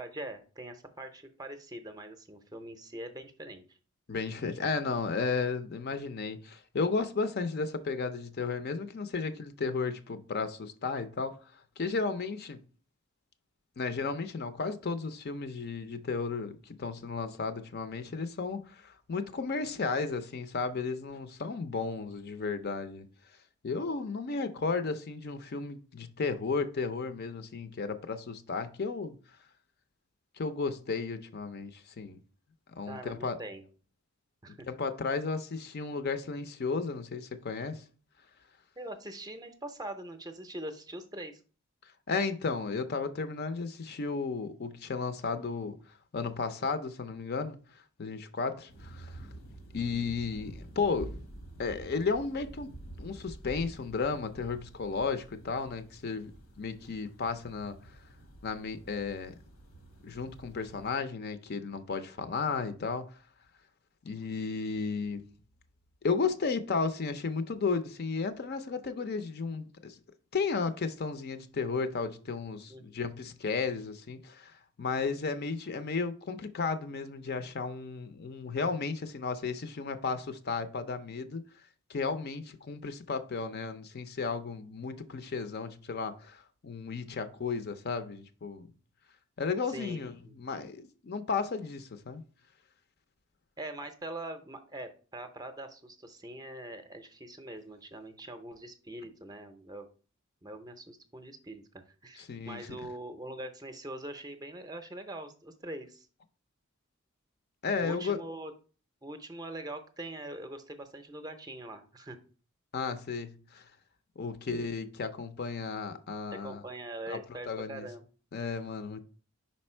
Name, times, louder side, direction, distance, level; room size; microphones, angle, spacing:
voice 1, 0.0-3.8 32.9-33.7 34.4-34.7 38.8-41.4 72.7-72.9 89.7-90.4 93.6-99.9 100.4-106.1 107.7-108.5 109.0-112.2 116.4-118.0, right 1 dB, 15° right, 0.6 m, -43 dB
voice 2, 4.1-12.6 13.8-23.1 23.6-29.2 30.4-32.2 32.8-33.4 34.7-37.8 42.1-45.7 46.1-49.3 49.7-51.1 51.6-52.7 53.0-56.3 56.6-57.8 58.4-59.4 60.0-63.1 64.0-65.2 66.0-70.0 70.3-81.4 81.9-88.7 89.4-92.2 102.2-102.8 107.6-108.2 112.7-113.6 114.2-116.6 117.1-117.2 117.5-117.8 118.3-119.0, left 4 dB, 45° left, 0.5 m, -34 dB
sound 1, 48.7-60.9, right 1 dB, 85° left, 1.1 m, -49 dB
5.3 x 4.3 x 4.3 m
head